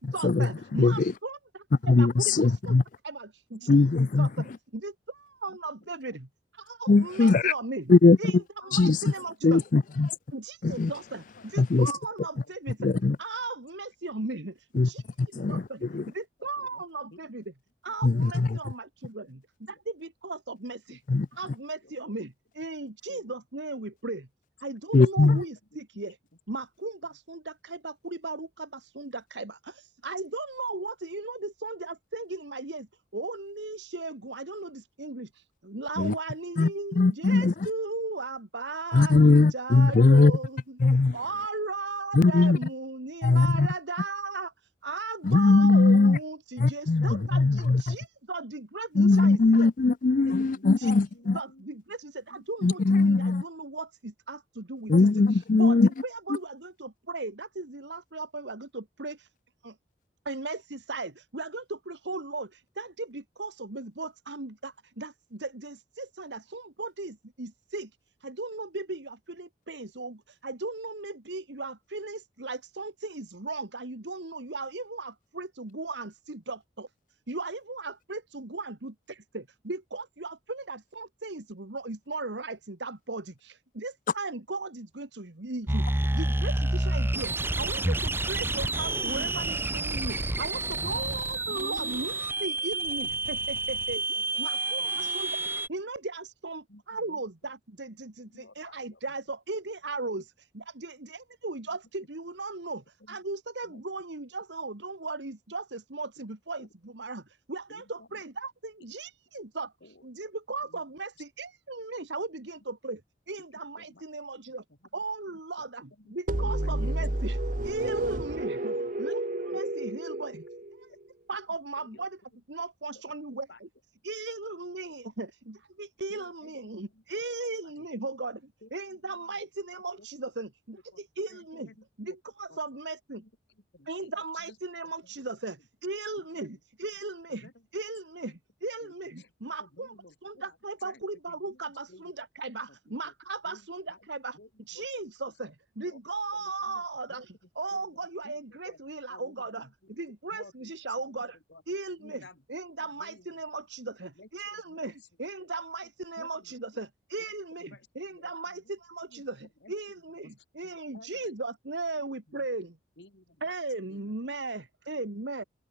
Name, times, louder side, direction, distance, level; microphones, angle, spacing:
voice 1, 0.0-3.8 4.2-7.9 8.2-9.6 10.3-12.9 13.2-17.4 17.8-21.0 21.4-24.3 24.6-26.2 26.5-40.8 41.1-49.7 50.2-50.4 50.7-50.9 51.3-59.3 59.6-59.8 60.3-67.9 68.2-76.9 77.3-94.1 94.4-95.3 95.7-100.3 100.5-113.0 113.3-114.6 114.9-120.4 121.3-122.2 122.5-123.7 124.0-131.7 132.0-133.2 133.9-139.9 140.2-144.4 144.7-151.4 151.7-152.2 152.5-162.8 163.4-165.4, right 3 dB, 85° right, 1.9 m, -37 dB
voice 2, 1.9-2.8 3.7-4.3 6.9-7.5 7.9-8.2 8.7-9.0 9.4-10.1 10.6-10.9 11.6-11.9 12.8-13.2 14.8-14.9 15.4-15.6 15.9-16.0 18.0-18.5 21.1-21.3 24.9-25.4 36.0-36.1 36.6-36.7 37.0-37.5 38.9-40.3 40.8-41.1 42.1-42.6 43.2-43.7 45.2-46.2 46.6-48.0 49.0-51.4 52.6-53.4 54.9-55.9, left 3 dB, 50° left, 0.5 m, -20 dB
voice 3, 3.5-4.1 5.5-6.2 7.1-7.3 8.6-9.0 10.7-11.1 12.4-12.5 15.4-15.6 16.4-16.8 17.1-17.2 17.9-18.0 18.4-18.6 19.2-19.4 19.7-19.8 20.9-21.0 21.8-22.1 23.1-23.3 25.9-26.0 27.0-27.1 50.2-51.6 52.3-52.5 93.9-94.2 94.8-95.2 95.5-95.6 96.7-97.3 98.2-99.0 101.6-101.8 103.0-103.2 103.6-103.8 106.6-106.7 107.7-108.2 109.8-110.1 110.6-110.8 113.5-114.0 114.7-114.9 115.3-115.4 115.9-116.1 116.6-116.9 117.8-117.9 119.5-119.7 121.5-122.1 123.5-123.6 126.1-127.0 127.6-127.9 128.6-129.4 129.7-130.1 130.9-131.0 131.3-132.2 132.5-132.6 133.2-134.6 135.0-135.1 136.2-136.6 137.3-137.7 138.2-138.4 138.8-139.3 139.6-141.6 141.9-142.1 142.7-143.1 143.4-144.1 144.4-144.9 145.8-146.0 146.3-148.8 149.1-149.9 150.3-150.7 151.1-151.2 151.5-151.6 152.0-152.4 152.8-153.3 154.1-154.8 155.4-155.5 155.8-155.9 156.2-156.8 157.6-158.7 159.1-159.2 159.6-159.7 160.6-161.3 162.0-162.5 163.0-163.6 163.8-164.2 165.4-165.5, left 2 dB, 85° left, 4.9 m, -55 dB
sound 1, 85.7-95.7, right 2 dB, 15° right, 0.9 m, -29 dB
sound 2, 116.3-121.0, right 1 dB, 50° right, 1.6 m, -31 dB
head